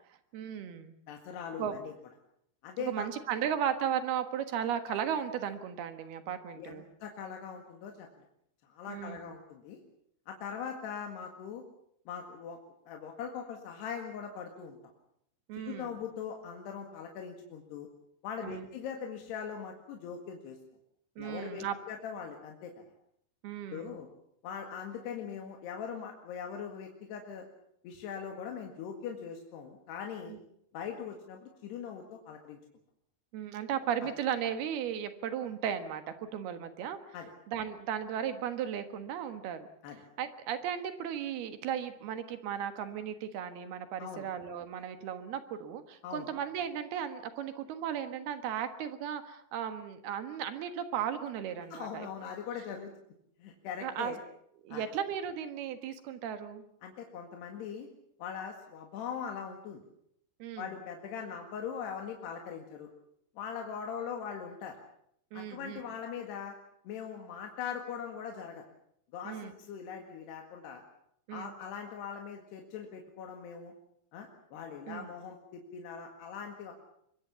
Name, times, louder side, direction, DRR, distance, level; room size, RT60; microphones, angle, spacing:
voice 1, 0.3-0.9 1.6-1.8 2.9-6.9 8.9-9.2 15.5-15.9 18.4-18.7 21.2-21.8 23.4-24.0 30.3-30.4 33.3-37.0 37.5-39.7 40.2-52.1 53.8-54.1 54.6-56.6 60.4-60.7 65.3-65.8 69.2-69.5 71.3-71.5 74.9-75.1, right 9 dB, 75° right, 9 dB, 3.4 m, -35 dB
voice 2, 1.1-1.9 2.6-3.1 6.6-8.1 8.6-9.8 10.3-11.6 12.1-12.6 12.9-14.8 15.5-17.9 18.2-20.6 21.2-22.7 23.7-24.1 24.4-27.4 27.8-30.3 30.7-32.6 34.0-34.1 37.1-37.3 39.8-40.0 44.0-44.3 46.0-46.3 51.7-52.9 53.4-54.2 54.7-54.8 56.8-57.9 58.2-59.8 60.6-62.9 63.4-64.8 65.3-66.6 66.9-68.6 69.1-70.8 71.3-73.7 74.1-76.7, left 7 dB, 85° left, 2 dB, 4.0 m, -41 dB
24.0 x 22.0 x 7.0 m, 0.72 s
omnidirectional pair, 4.6 m